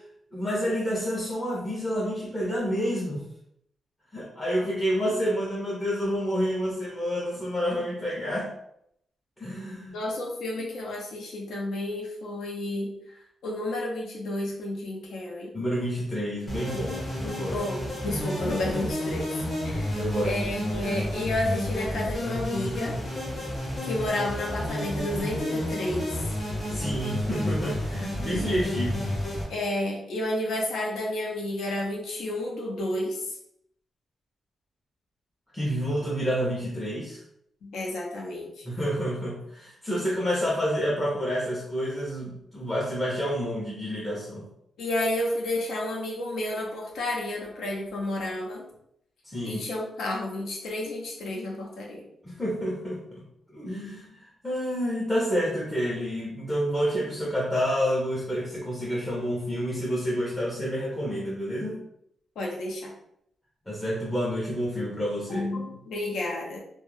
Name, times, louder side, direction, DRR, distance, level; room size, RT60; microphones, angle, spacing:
voice 1, 0.3-3.2 4.1-8.5 9.4-10.0 15.5-17.6 20.0-20.4 20.8-21.0 26.7-29.1 35.5-37.2 38.6-44.4 49.2-49.6 52.2-53.2 53.5-61.8 63.7-65.5, equal, 5° left, -6 dB, 0.5 m, -29 dB
voice 2, 9.9-13.2 13.4-15.5 17.5-19.3 19.6-23.0 23.8-26.2 29.5-33.4 37.6-38.6 44.8-48.7 49.4-52.0 62.4-62.9 65.3-66.6, left 1 dB, 85° left, -1 dB, 0.6 m, -31 dB
sound 1, 16.5-29.4, left 1 dB, 30° left, 0.8 m, -31 dB
2.2 x 2.1 x 3.1 m, 0.74 s
wide cardioid pair, 150°, 0 cm